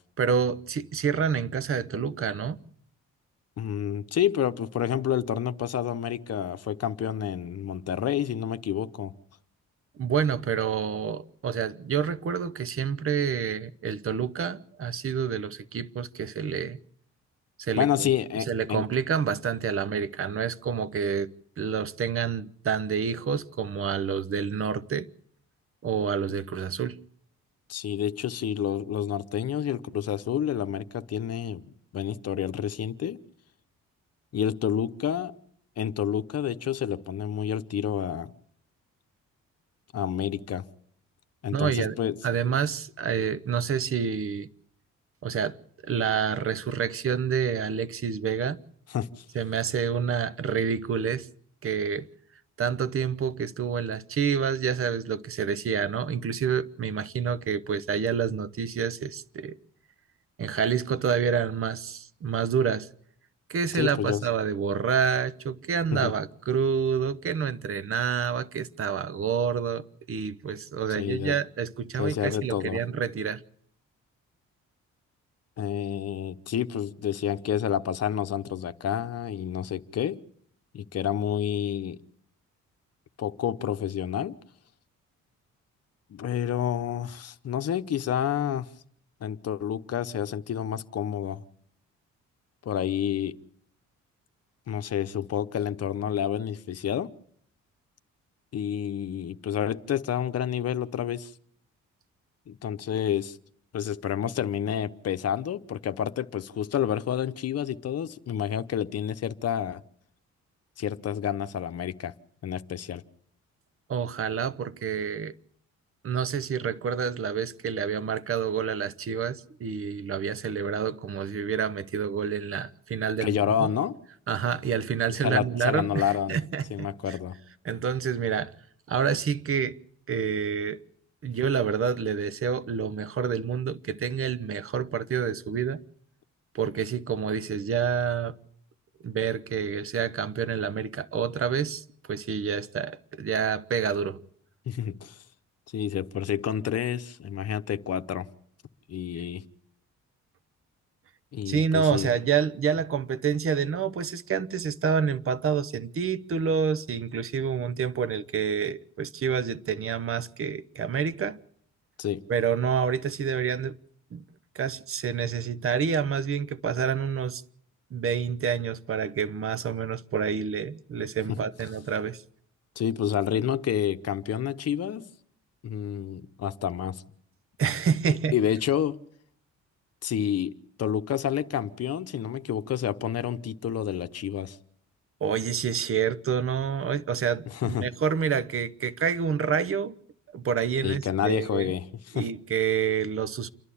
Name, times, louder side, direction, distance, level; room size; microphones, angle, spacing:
voice 1, 0.2-2.6 10.0-16.8 17.6-18.1 18.5-21.3 21.6-25.1 25.8-27.0 41.5-41.9 42.2-44.5 45.2-45.6 45.8-48.6 49.3-51.3 51.6-52.1 52.6-59.6 60.4-62.9 63.5-73.4 113.9-115.3 116.0-123.7 124.3-126.9 127.6-128.5 128.9-129.8 130.1-130.8 131.2-135.8 136.5-138.3 139.0-144.2 151.5-161.4 162.3-163.7 164.1-164.2 164.5-167.4 167.9-172.2 177.6-178.4 185.2-190.0 190.3-191.7 192.1-193.5, right 7 dB, 45° right, 0.9 m, -28 dB
voice 2, 3.6-9.1 17.8-18.8 27.7-33.2 34.3-35.3 35.8-38.3 39.9-40.6 41.4-42.1 48.9-49.2 63.7-64.2 65.9-66.1 70.9-71.4 72.0-72.8 75.6-80.2 80.7-82.0 83.2-84.3 86.1-88.7 89.2-91.4 92.6-93.3 94.7-97.1 98.5-101.3 102.5-103.4 103.7-109.8 110.8-112.1 112.4-113.0 123.2-123.9 125.2-126.4 126.7-127.4 144.7-145.2 145.7-148.3 148.9-149.4 151.3-152.1 162.0-162.2 172.8-175.0 175.6-177.0 178.3-179.0 180.0-180.5 180.8-184.6 187.5-187.9 190.8-192.3, left 9 dB, 55° left, 1.0 m, -29 dB
28.5 x 11.0 x 8.5 m
cardioid pair, 90°, 30 cm